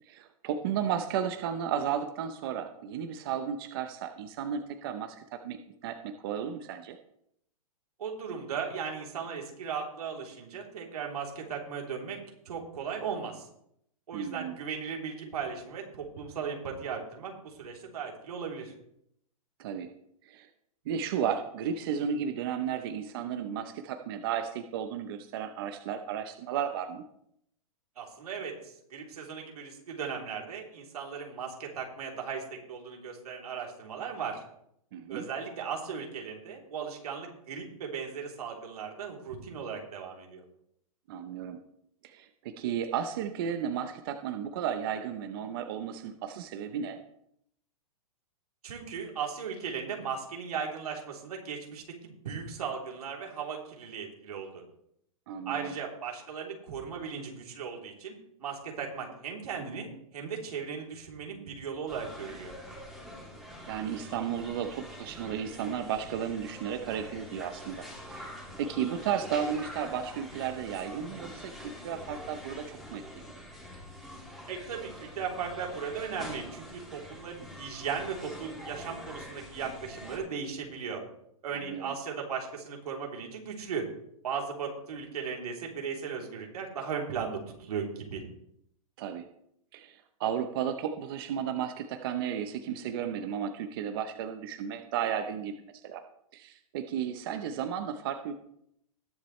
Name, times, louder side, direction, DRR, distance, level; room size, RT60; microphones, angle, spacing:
voice 1, 0.1-7.0 14.1-14.6 19.6-19.9 20.2-20.5 20.9-27.0 34.9-35.3 41.1-41.6 42.0-47.0 55.3-55.7 63.7-73.0 81.5-81.9 89.0-89.3 89.7-96.0 96.3-98.4, right 8 dB, 40° right, 7 dB, 0.8 m, -34 dB
voice 2, 8.0-12.2 12.4-13.5 14.1-18.7 28.0-34.4 35.1-40.4 48.6-54.6 55.4-62.5 74.5-81.0 81.4-83.9 84.2-88.2, right 6 dB, 85° right, 0 dB, 3.4 m, -37 dB
sound 1, 61.9-80.2, equal, ahead, 2.5 m, -45 dB
20.0 x 7.4 x 3.2 m, 0.73 s
hypercardioid pair, 165°, 19 cm